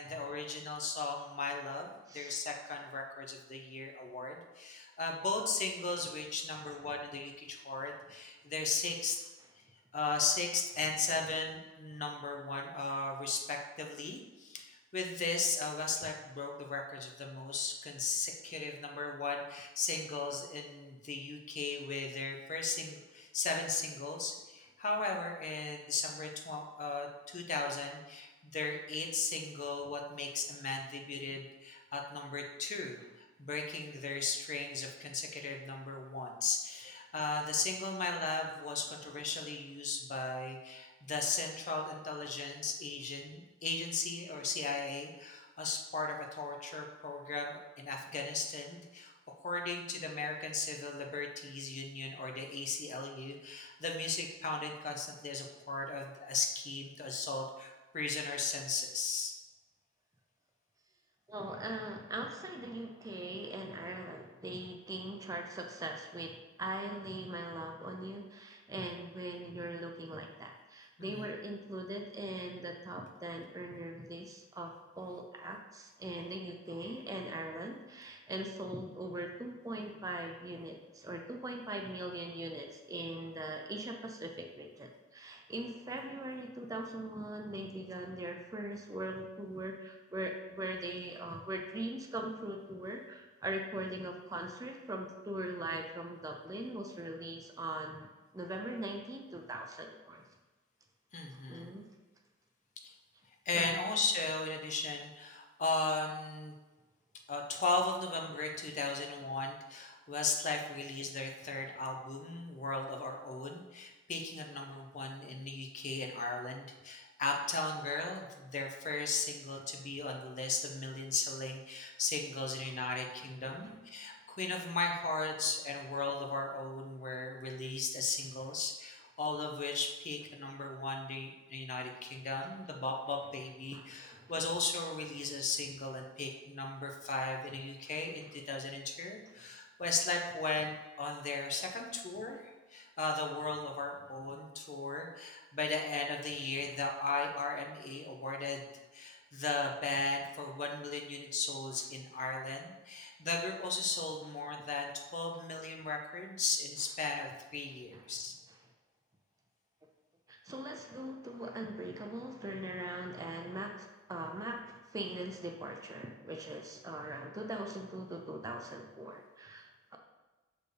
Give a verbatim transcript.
the original song My Love, their second Records of the Year award. Uh, both singles reached number one in the U K chart. Their sixth, uh, sixth and seven number one, uh, respectively. With this, uh, Westlife broke the records of the most consecutive number one singles in the U K with their first sing- seven singles. However, in December tw- uh, two thousand, their eighth single, What Makes a Man, debuted at number two, breaking their strings of consecutive number ones. Uh, the single My Love was controversially used by the Central Intelligence Agent, Agency or C I A as part of a torture program in Afghanistan. According to the American Civil Liberties Union or the A C L U, the music pounded constantly as a part of a scheme to assault prisoner census. Well, uh, outside the U K and Ireland, they gained chart success with I Lay My Love on You and When You're Looking Like That. They were Mhm. included in the top ten earner list of all acts in the U K and Ireland and sold over two point five units or two point five million units in the Asia Pacific region. In February two thousand one, they began their first world tour where where they uh, where Dreams Come True tour. A recording of concert from the tour live from Dublin was released on November nineteenth, two thousand one. Mhm. Mm-hmm. And Mm-hmm. also, in addition, on uh, twelfth of November two thousand one, Westlife released their third album, World of Our Own, peaking at number one in the U K and Ireland. Uptown Girl, their first single to be on the list of million selling singles in the United Kingdom. Queen of My Hearts and World of Our Own were released as singles, all of which peaked at number one in the United Kingdom. The Bop Bop Baby was also released as single and peaked number five in the U K in two thousand two. Westlife went on their second tour, uh, the World of Our Own tour. By the end of the year, the I R M A awarded the band for one million units sold in Ireland. The group also sold more than twelve million records in span of three years. So let's go to Unbreakable, Turnaround, and Mac, uh, Mac Faden's Departure, which is uh, around two thousand two to two thousand four.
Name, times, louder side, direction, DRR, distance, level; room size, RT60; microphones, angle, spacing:
voice 1, 0.0-9.2 9.9-49.1 49.4-59.3 71.0-71.3 76.1-76.2 101.1-101.7 102.8-102.9 103.5-106.5 107.3-148.7 148.9-158.3, left 4 dB, 40° left, 3 dB, 0.6 m, -37 dB
voice 2, 61.3-98.1 98.3-100.2 101.3-101.9 103.5-103.7 133.7-134.3 137.9-138.1 157.9-158.1 158.5-158.6 160.3-170.0, right 1 dB, 20° right, 3 dB, 0.5 m, -41 dB
6.6 x 4.3 x 3.3 m, 1.2 s
head